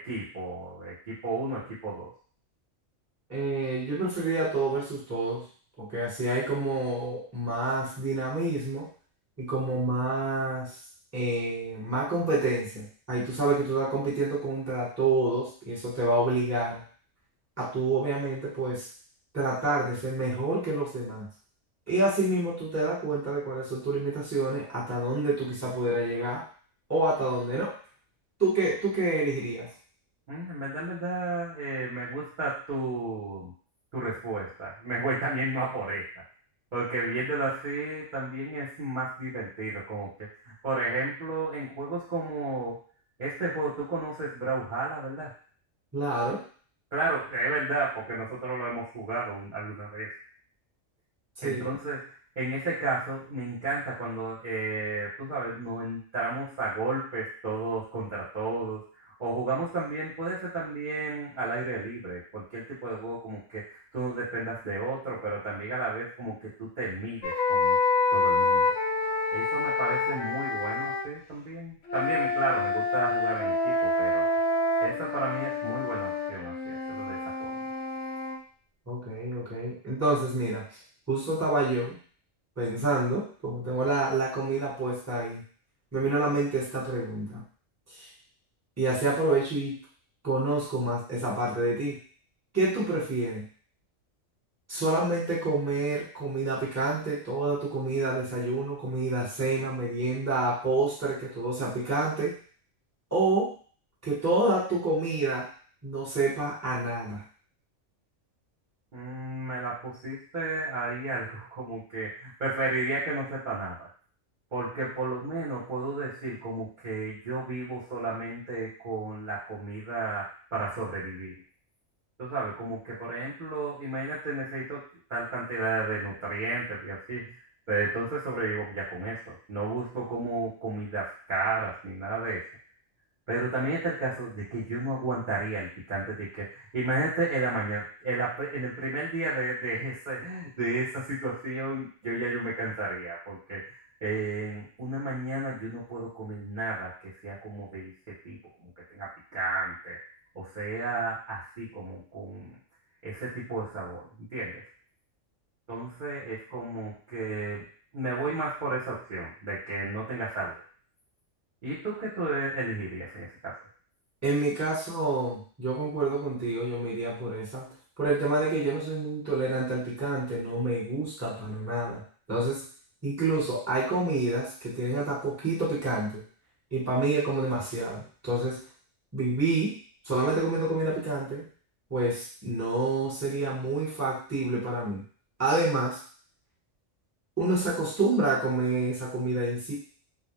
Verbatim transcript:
Equipo, equipo uno, equipo dos. Eh, yo preferiría todo versus todos, porque así hay como más dinamismo y como más, eh, más competencia. Ahí tú sabes que tú estás compitiendo contra todos y eso te va a obligar a tú, obviamente, pues tratar de ser mejor que los demás. Y así mismo tú te das cuenta de cuáles son tus limitaciones, hasta dónde tú quizás pudieras llegar o hasta dónde no. ¿Tú qué, tú qué elegirías? Mm, En verdad, en verdad, eh, me gusta tu, tu respuesta. Me voy también más por esta. Porque viéndolo así también es más divertido. Como que, por ejemplo, en juegos como este juego, tú conoces Brawlhalla, ¿verdad? Claro, Claro, es verdad, porque nosotros lo hemos jugado un- alguna vez. sí. Entonces, en ese caso, me encanta cuando, eh, tú sabes, nos entramos a golpes todos contra todos, o jugamos también, puede ser también al aire libre, cualquier tipo de juego como que tú no dependas de otro, pero también a la vez como que tú te mides con todo el mundo. Eso me parece muy bueno, sí, también. También, claro, me gusta jugar en equipo, pero esa para mí es muy buena opción, así, hacerlo de esa forma. Ok, ok. Entonces, mira, justo estaba yo pensando, como tengo la, la comida puesta ahí, me vino a la mente esta pregunta. Y así aprovecho y conozco más esa parte de ti. ¿Qué tú prefieres? ¿Solamente comer comida picante, toda tu comida, desayuno, comida, cena, merienda, postre, que todo sea picante? ¿O que toda tu comida no sepa a nada? Mm, me la pusiste ahí algo como que preferiría que no sepa nada, porque por lo menos puedo decir como que yo vivo solamente con la comida para sobrevivir. Tú sabes, como que por ejemplo, imagínate, necesito tal cantidad de nutrientes y así, pero entonces sobrevivo ya con eso. No busco como comidas caras ni nada de eso. Pero también está el caso de que yo no aguantaría el picante de que, imagínate en la mañana, en, la en el primer día de, de, ese- de esa situación, yo ya yo me cansaría, porque eh, una mañana yo no puedo comer nada que sea como de ese tipo, como que tenga picante, o sea, así como con ese tipo de sabor, ¿entiendes? Entonces es como que me voy más por esa opción, de que no tenga sabor. ¿Y tú qué tú elegirías en ese caso? En mi caso, yo concuerdo contigo, yo me iría por esa, por el tema de que yo no soy muy tolerante al picante, no me gusta para nada. Entonces, incluso hay comidas que tienen hasta poquito picante y para mí es como demasiado. Entonces, viví solamente comiendo comida picante, pues no sería muy factible para mí. Además, uno se acostumbra a comer esa comida en sí.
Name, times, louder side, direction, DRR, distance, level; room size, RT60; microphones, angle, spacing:
voice 1, 0.0-2.1 30.3-33.5 33.9-36.0 36.7-42.8 43.2-45.3 46.9-50.1 51.4-52.0 52.4-67.8 68.1-68.7 69.3-74.3 74.8-77.5 108.9-113.9 114.5-121.3 122.2-124.8 125.1-127.3 127.7-132.4 133.3-143.6 144.0-147.9 148.2-150.0 150.3-152.5 153.0-154.0 154.3-154.6 155.7-157.6 157.9-160.6 161.6-163.6, right 3 dB, 45° right, -8 dB, 0.8 m, -32 dB
voice 2, 3.3-5.4 5.8-8.8 9.4-10.7 11.1-16.8 17.6-18.8 19.3-21.3 21.9-26.4 26.9-27.7 28.4-29.7 45.9-46.4 51.4-51.6 78.9-80.6 81.1-81.9 82.6-85.4 85.9-87.4 88.8-89.8 90.2-92.0 92.5-93.5 94.7-102.3 103.1-103.5 104.0-105.5 105.8-107.2 164.2-167.7 168.0-172.0 172.3-172.6 173.0-176.2 176.7-178.6 179.1-179.8 180.0-181.4 181.9-185.0 185.4-186.0 187.4-189.7, right 2 dB, 15° right, -7 dB, 1.1 m, -28 dB
sound 1, 67.2-71.1 71.9-78.4, left 3 dB, 80° left, 1.0 m, -27 dB
2.3 x 2.1 x 3.1 m, 0.43 s
omnidirectional pair, 1.4 m